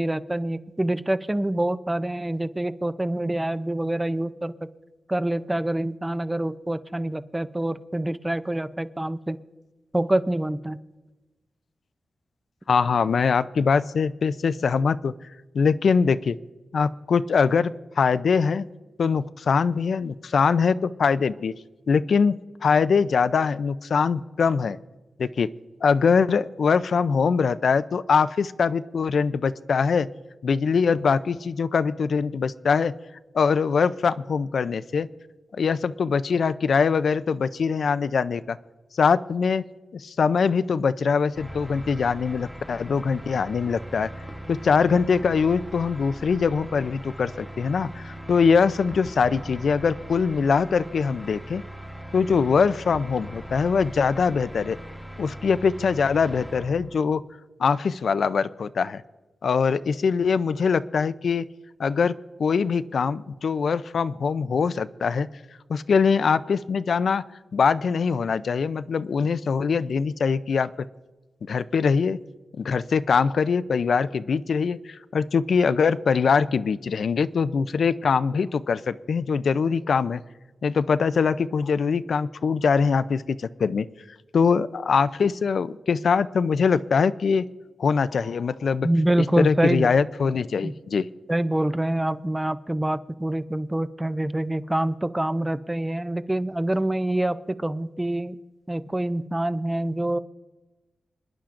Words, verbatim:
रहता नहीं है, क्योंकि डिस्ट्रैक्शन भी बहुत सारे हैं, जैसे कि सोशल मीडिया ऐप भी वगैरह यूज कर सक कर लेता है, अगर इंसान अगर उसको अच्छा नहीं लगता है तो और फिर डिस्ट्रैक्ट हो जाता है काम से, फोकस नहीं बनता है। हाँ हाँ, मैं आपकी बात से पे से सहमत हूँ। लेकिन देखिए, आ, कुछ अगर फायदे हैं तो नुकसान भी है, नुकसान है तो फायदे भी है, लेकिन फायदे ज्यादा है, नुकसान कम है। देखिए, अगर वर्क फ्रॉम होम रहता है तो ऑफिस का भी तो रेंट बचता है, बिजली और बाकी चीजों का भी तो रेंट बचता है। और वर्क फ्रॉम होम करने से यह सब तो बच ही रहा, किराए वगैरह तो बच ही रहे आने जाने का, साथ में समय भी तो बच रहा है। वैसे दो घंटे जाने में लगता है, दो घंटे आने में लगता है, तो चार घंटे का यूज तो हम दूसरी जगहों पर भी तो कर सकते हैं ना। तो यह सब जो सारी चीजें अगर कुल मिला करके हम देखें तो जो वर्क फ्रॉम होम होता है वह ज़्यादा बेहतर है, उसकी अपेक्षा ज़्यादा बेहतर है जो ऑफिस वाला वर्क होता है। और इसीलिए मुझे लगता है कि अगर कोई भी काम जो वर्क फ्रॉम होम हो सकता है उसके लिए ऑफिस में जाना बाध्य नहीं होना चाहिए, मतलब उन्हें सहूलियत देनी चाहिए कि आप घर पे रहिए, घर से काम करिए, परिवार के बीच रहिए। और चूंकि अगर परिवार के बीच रहेंगे तो दूसरे काम भी तो कर सकते हैं जो जरूरी काम है, नहीं तो पता चला कि कुछ जरूरी काम छूट जा रहे हैं ऑफिस के चक्कर में। तो ऑफिस के साथ मुझे लगता है कि होना चाहिए, मतलब इस बिल्कुल तरह की सही रियायत होनी चाहिए जी। सही बोल रहे हैं आप, मैं आपके बात से पूरी संतुष्ट हूँ। जैसे कि काम तो काम रहता ही है, लेकिन अगर मैं ये आपसे कहूँ कि ए, कोई इंसान है जो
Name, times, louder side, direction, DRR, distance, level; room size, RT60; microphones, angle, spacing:
voice 1, 0.0-4.5 5.1-9.4 9.9-10.8 88.8-89.9 90.6-90.7 91.3-98.4 98.7-100.2, right 1 dB, 10° right, 12 dB, 0.4 m, -26 dB
voice 2, 12.7-15.1 15.5-16.4 16.7-18.6 19.0-21.5 21.9-22.3 22.6-24.8 25.2-25.5 25.8-30.1 30.4-32.9 33.3-35.1 35.5-38.6 38.9-39.6 39.9-44.1 44.5-51.6 52.1-54.8 55.2-57.2 57.6-59.0 59.4-61.4 61.8-62.1 62.4-65.3 65.7-67.2 67.5-70.7 71.4-72.2 72.6-80.2 80.6-83.9 84.3-87.4 87.8-88.9 89.4-91.1, left 5 dB, 70° left, 13 dB, 0.4 m, -22 dB
sound 1, 41.3-57.0, equal, 5° left, 1.0 m, -40 dB
27.0 x 10.0 x 2.5 m, 1.1 s
wide cardioid pair, 130°, 0 cm